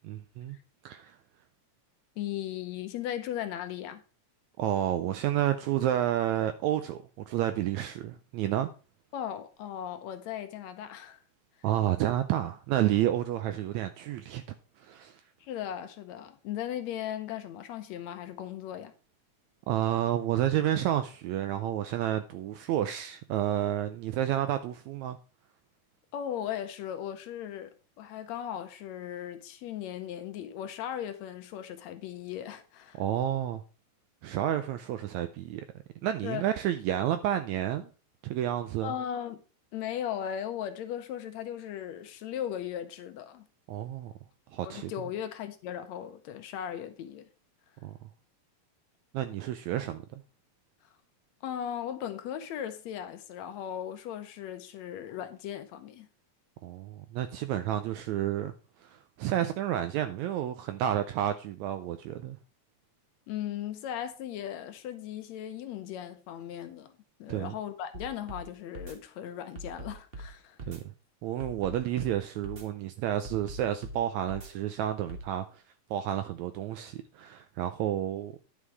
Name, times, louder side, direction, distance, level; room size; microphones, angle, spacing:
voice 1, 0.1-0.6 0.8-1.2 4.6-8.7 11.6-14.4 14.8-15.2 19.7-25.2 33.0-33.6 34.2-35.7 36.0-37.9 38.2-38.9 43.7-44.1 44.5-44.9 47.8-47.9 49.1-50.2 56.6-58.5 58.8-62.4 67.3-67.5 70.7-70.8 71.2-75.6 75.9-78.3, right 11 dB, 80° right, 1.8 m, -30 dB
voice 2, 2.2-4.0 9.1-11.2 15.4-18.9 26.1-33.0 36.2-36.4 38.8-39.4 39.7-43.5 44.6-47.3 51.4-56.1 63.3-66.9 67.2-70.6, left 10 dB, 70° left, 2.0 m, -37 dB
sound 1, 67.9-68.4 68.7-69.0 69.6-70.3 70.6-70.8 71.4-72.1 72.4-72.7 73.2-74.0 74.3-74.5 75.1-75.3, right 1 dB, 40° right, 0.8 m, -41 dB
10.0 x 5.6 x 4.6 m
omnidirectional pair, 3.4 m